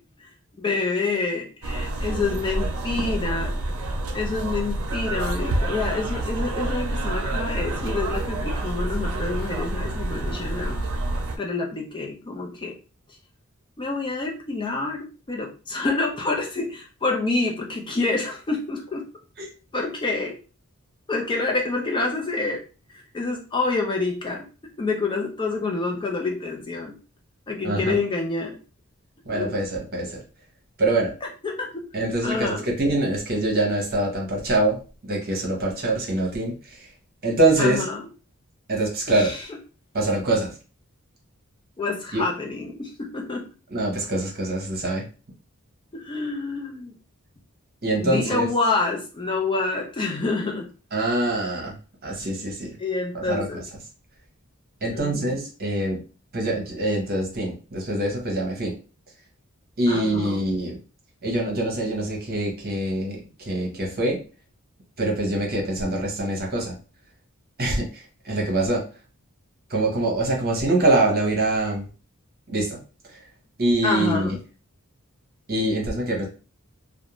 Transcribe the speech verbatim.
Bebé, eso es mentira. Eso es mentira, marica. O sea, eso, eso, eso es lo que se me acaba de decir, es lo que aplicamos nosotros mujeres en esa noche, ¿no? Pero lo apliqué como que me voy a depilar, pero solo por, si, por mí, porque quiero. ¿Por qué? ¿Por qué lo haré? ¿Por qué lo vas a hacer? Eso es obvio, marica. De que uno hace todo eso con una sola intención. ¿A quién quieres engañar? Bueno, puede ser, puede ser. Pero bueno, entonces el caso es que Tim, es que yo ya no estaba tan parchado, de que solo parchar, sino Tim. Entonces, Ajá. entonces pues claro, pasaron cosas. What's y, happening? No, pues cosas, cosas, se sabe. Y entonces... No was, no what. Ah, ah, sí, sí, sí. Y entonces... Pasaron cosas. Entonces, eh, pues ya, eh, entonces, Tim, después de eso, pues ya me fui. Y, uh-huh. y yo, no, yo no sé, yo no sé qué, qué, qué, qué fue, pero pues yo me quedé pensando el resto en esa cosa. Es lo que pasó. Como, como, o sea, como si nunca la, la hubiera visto. Y, uh-huh. y entonces me quedé,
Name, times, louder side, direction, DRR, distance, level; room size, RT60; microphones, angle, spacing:
voice 1, 0.6-3.6 4.1-10.8 11.4-12.7 13.8-19.1 19.7-20.4 21.1-22.6 22.9-26.9 27.5-28.6 29.3-29.5 31.4-31.8 32.2-32.7 37.6-38.1 39.1-39.4 41.8-43.5 45.9-46.9 48.0-50.7 52.8-53.6 54.9-55.4 59.9-60.5 73.8-74.4, left 3 dB, 20° left, 0 dB, 0.4 m, -27 dB
sound 1, 1.6-11.4, right 1 dB, 90° right, 0.5 m, -28 dB
voice 2, 27.6-28.0 29.2-30.2 30.8-31.1 31.9-34.8 35.0-36.9 37.2-37.8 38.7-39.3 39.9-40.5 42.1-42.2 43.7-45.1 47.8-48.5 50.9-51.8 52.0-52.8 53.1-53.6 54.8-56.0 56.3-58.7 59.8-60.8 61.2-64.2 65.0-66.8 67.6-68.9 69.7-71.9 72.5-72.8 73.1-73.3 73.6-74.4 75.5-76.3, right 2 dB, 45° right, 0 dB, 0.9 m, -24 dB
2.5 x 2.1 x 3.0 m, 0.35 s
head